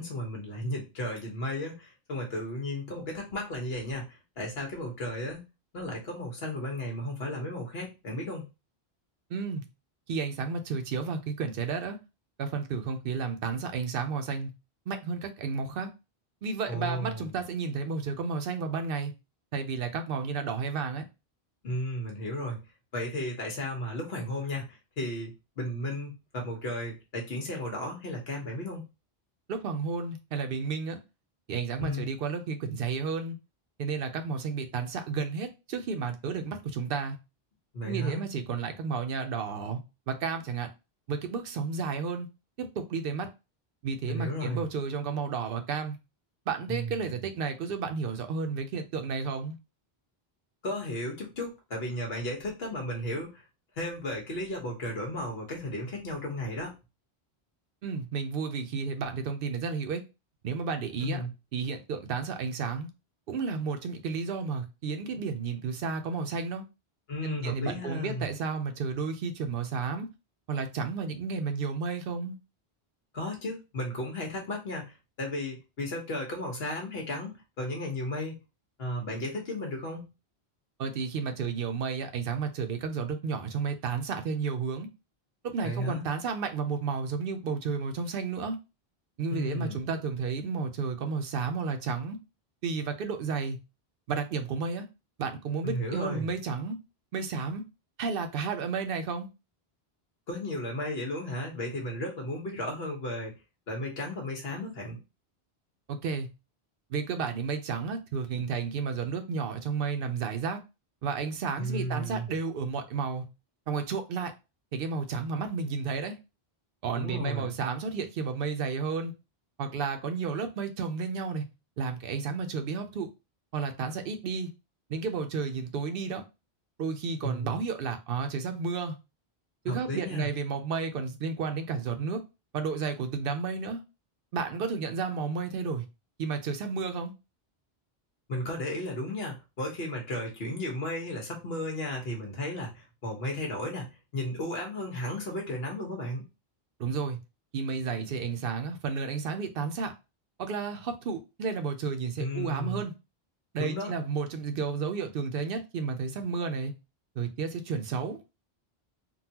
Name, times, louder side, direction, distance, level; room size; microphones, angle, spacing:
voice 1, 0.0-5.4 5.7-8.4 16.7-17.4 21.6-22.6 22.9-28.8 31.8-32.1 37.7-38.2 44.1-44.7 46.7-47.3 50.6-53.4 53.8-56.7 61.0-61.3 67.1-68.3 73.1-78.4 78.8-80.0 85.6-86.1 89.3-89.8 95.6-96.3 100.3-103.3 103.7-105.0 111.6-112.3 117.0-117.5 127.2-127.6 129.6-130.3 138.3-146.2 152.2-152.8 153.6-153.9, left 1 dB, 70° left, 1.4 m, -34 dB
voice 2, 9.3-9.6 10.1-12.0 12.4-14.5 14.9-15.9 16.4-19.1 19.5-21.0 29.5-31.0 31.5-33.4 33.8-37.2 37.8-39.8 40.1-40.7 41.1-42.3 42.6-43.3 43.8-46.0 46.5-49.6 57.8-60.0 60.4-61.2 61.5-62.9 63.3-66.6 67.2-70.1 70.5-72.4 80.8-84.9 85.4-88.6 89.2-92.2 92.6-93.6 94.1-94.9 95.2-96.8 97.1-97.6 98.0-99.3 105.9-106.3 106.9-110.6 111.0-113.3 113.7-114.3 114.7-116.2 116.8-119.1 119.6-121.5 121.8-123.1 123.5-124.5 124.9-126.2 126.8-129.0 129.6-132.2 132.5-133.8 134.3-135.9 136.2-137.1 146.8-147.2 147.5-149.9 150.4-152.9 153.5-156.7 157.2-158.2, right 5 dB, 65° right, 0.8 m, -32 dB
3.8 x 2.3 x 2.8 m
omnidirectional pair, 1.1 m